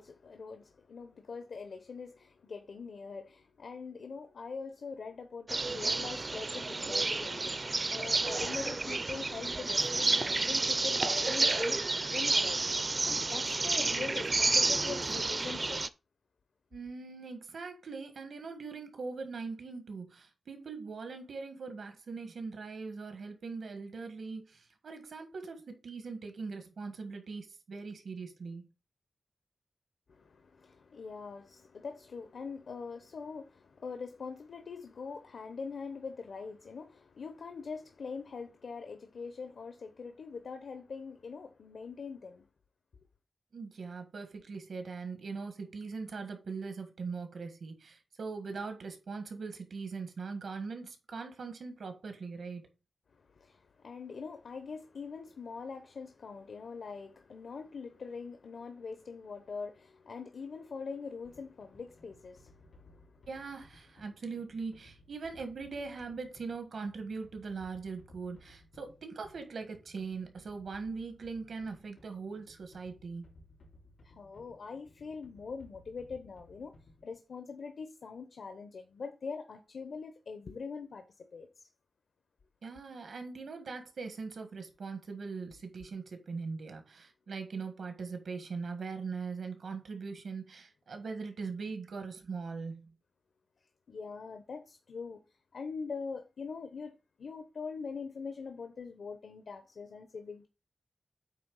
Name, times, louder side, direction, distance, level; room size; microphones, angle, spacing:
voice 1, 0.0-15.8 30.1-42.5 53.1-63.1 74.0-76.8 77.0-81.7 93.9-95.2 95.5-100.5, left 5 dB, 75° left, 0.8 m, -43 dB
sound 1, 5.5-15.9, right 3 dB, 35° right, 0.4 m, -30 dB
voice 2, 16.7-28.6 43.5-52.7 63.3-73.3 82.6-92.9, right 4 dB, 85° right, 1.6 m, -41 dB
sound 2, 61.2-77.2, left 1 dB, 90° left, 3.1 m, -60 dB
8.6 x 3.3 x 5.4 m
wide cardioid pair, 145°, 0 cm